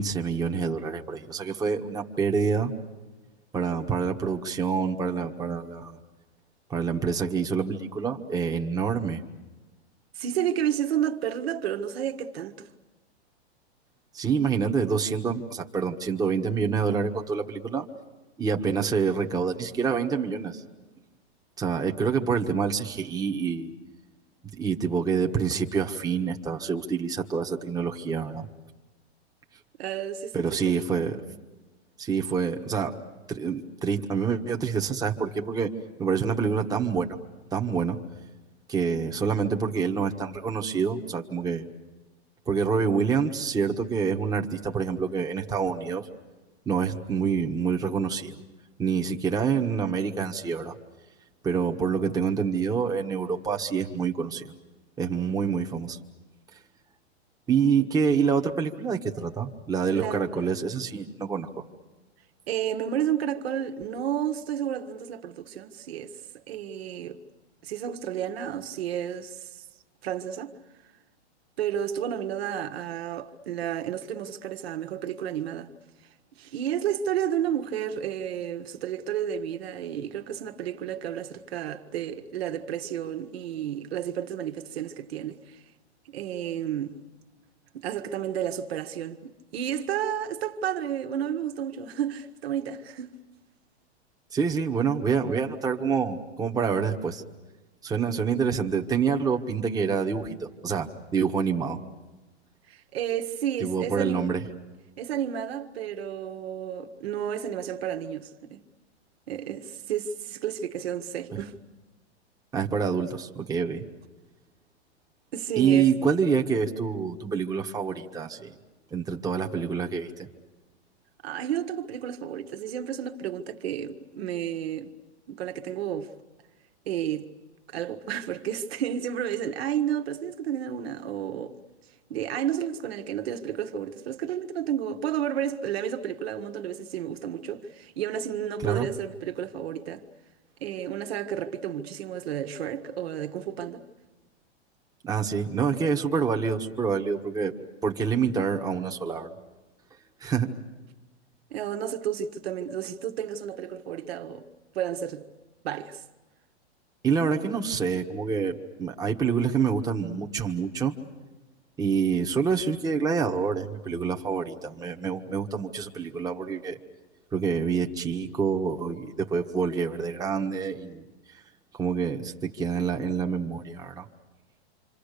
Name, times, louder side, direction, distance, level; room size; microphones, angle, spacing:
voice 1, 0.0-2.7 3.5-6.0 6.7-9.2 14.1-17.9 18.4-20.6 21.6-23.7 24.5-28.5 30.3-31.2 32.0-32.9 33.3-35.7 36.0-37.2 37.5-38.0 38.7-41.7 42.5-46.1 46.7-48.4 48.8-50.7 51.4-54.5 55.0-56.0 57.5-61.5 94.3-97.2 97.8-101.8 103.6-104.4 112.5-113.8 115.6-118.6 118.9-120.3 138.6-138.9 145.0-147.5 147.8-149.3 150.2-150.6 157.0-160.9 161.8-166.8 167.3-171.0 171.7-174.0, right 6 dB, 10° right, 1.4 m, -27 dB
voice 2, 10.1-12.7 29.8-31.4 57.8-57.9 59.9-60.4 62.5-67.2 67.6-69.6 70.0-70.6 71.6-75.7 76.4-85.6 86.1-87.0 87.7-93.2 102.7-104.2 105.0-108.6 109.3-111.6 115.3-115.9 121.2-124.9 125.3-126.1 126.8-127.3 127.7-131.6 132.1-140.1 140.6-143.8 151.5-154.5 154.7-155.2 155.6-156.0, right 9 dB, 60° right, 1.7 m, -31 dB
27.5 x 26.0 x 6.8 m
hypercardioid pair, 145°, 34 cm